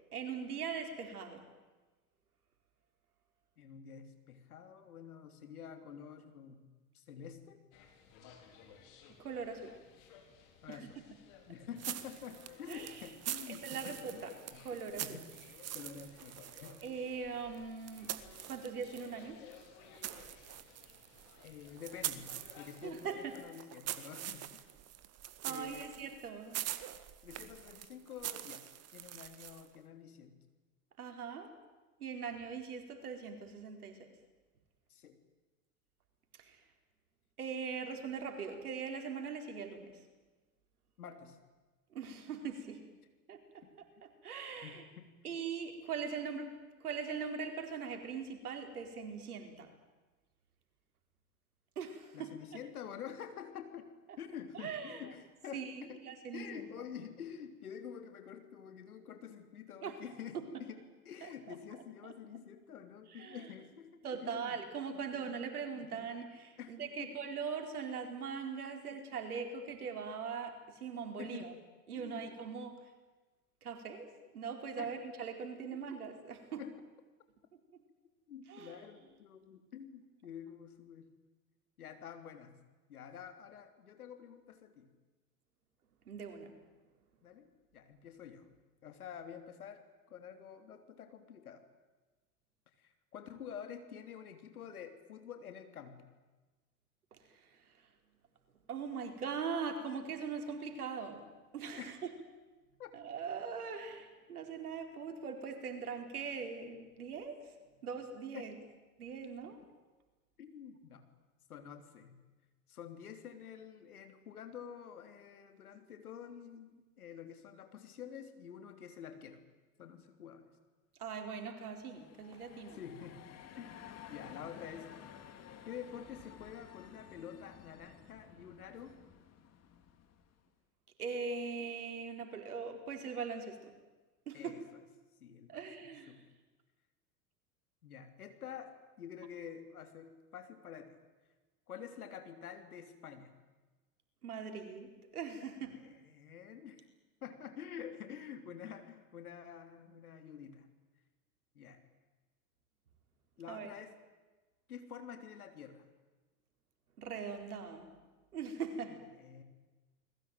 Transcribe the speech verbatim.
En un día despejado. En un día despejado, bueno, sería color celeste. Color azul. azul. Esta es la respuesta, color azul. Color azul. Eh, um, ¿Cuántos días tiene un año? Eh, depende. Porque tiene Ay, es cierto. trescientos treinta y cinco días. Tiene un año, tiene bisiesto. Ajá. Y en año bisiesto trescientos sesenta y seis. Sí. Eh, responde rápido. ¿Qué día de la semana le sigue al lunes? Martes. Sí. ¿Y cuál es el nombre, cuál es el nombre del personaje principal de Cenicienta? ¿La Cenicienta, bueno? Sí, la Cenicienta. Oye, yo como que me corto, como que tuve un cortocircuito porque decía si llama Cenicienta o no. Total, como cuando a uno le preguntan de qué color son las mangas del chaleco que llevaba Simón Bolívar. Y uno ahí como, ¿cafés? No, pues a ver, un chaleco no tiene mangas. Claro, quedé como súper. Ya estaban buenas. Y ahora, ahora yo te hago preguntas a ti. De una. ¿Dale? Ya, empiezo yo. O sea, voy a empezar con algo no, no tan complicado. ¿Cuántos jugadores tiene un equipo de fútbol en el campo? Oh my God, ¿cómo que eso no es complicado? No sé nada de fútbol, pues tendrán que diez, dos, diez, diez, ¿no? No, son once. Son diez en el, en jugando eh, durante todo el, eh, lo que son las posiciones y uno que es el arquero. Son once jugadores. Ay, bueno, casi, casi latino. Sí. Ya, la otra es, ¿qué deporte se juega con una pelota naranja y un aro? Eh, una pelota, pues el baloncesto. Eso es, sí, el baloncesto. Ya, esta yo creo que va a ser fácil para ti. ¿Cuál es la capital de España? Madrid. Bien. una, una, una ayudita. Ya. La a otra ver. es, ¿qué forma tiene la Tierra? Redonda.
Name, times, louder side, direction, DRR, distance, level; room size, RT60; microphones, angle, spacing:
voice 1, 0.1-1.5 9.2-9.8 10.7-10.9 12.7-13.1 13.5-14.3 14.6-15.2 16.8-18.2 18.4-19.4 22.8-23.4 25.4-26.6 31.0-31.5 32.0-34.1 36.3-36.6 37.4-40.0 41.9-42.8 43.3-43.6 44.0-44.8 45.2-49.7 51.8-52.3 54.5-55.0 55.5-56.7 59.8-60.0 60.3-60.4 61.2-61.3 62.0-62.1 63.1-63.5 64.0-71.5 71.9-72.8 73.6-76.6 77.5-77.6 78.5-78.8 86.1-86.6 97.1-97.8 98.7-101.3 101.5-102.1 102.9-107.5 107.8-108.6 109.0-109.6 121.0-122.8 131.0-133.7 134.3-134.6 135.5-136.2 144.2-145.8 153.5-153.7 157.0-157.9 158.3-159.0, right 6 dB, 75° right, 5 dB, 4.5 m, -41 dB
voice 2, 3.6-6.7 6.9-7.6 10.6-11.0 11.5-14.6 15.0-15.3 15.7-16.8 21.4-22.3 22.6-24.7 25.4-25.9 27.2-30.4 34.9-35.2 41.0-41.4 44.6-45.1 52.1-53.9 54.2-56.0 56.3-60.8 61.0-64.6 65.3-65.4 65.7-65.9 66.6-67.1 71.2-71.5 71.9-72.2 74.8-74.9 75.7-75.8 76.6-76.7 78.3-81.1 81.8-82.6 82.9-84.9 87.2-88.5 88.8-89.8 90.1-91.6 92.8-96.0 101.8-101.9 102.8-102.9 108.3-108.5 110.4-111.1 111.5-112.2 112.7-119.4 119.8-120.5 122.7-123.3 123.5-123.8 124.1-124.9 125.6-129.0 134.3-134.6 135.2-135.6 136.1-136.3 137.8-141.0 141.7-143.3 145.6-146.9 147.2-150.7 151.5-151.8 153.4-153.9 154.7-155.9 158.9-159.4, left 8 dB, 70° left, 8 dB, 3.4 m, -48 dB
sound 1, 7.7-23.4, left 7 dB, 55° left, 5.4 m, -59 dB
sound 2, 11.8-19.2 19.5-29.7, right 12 dB, 35° right, 1.9 m, -45 dB
sound 3, 121.8-130.5, left 9 dB, 35° left, 2.8 m, -54 dB
29.5 x 21.0 x 9.3 m, 1.2 s
figure-of-eight pair, 85°, 45 cm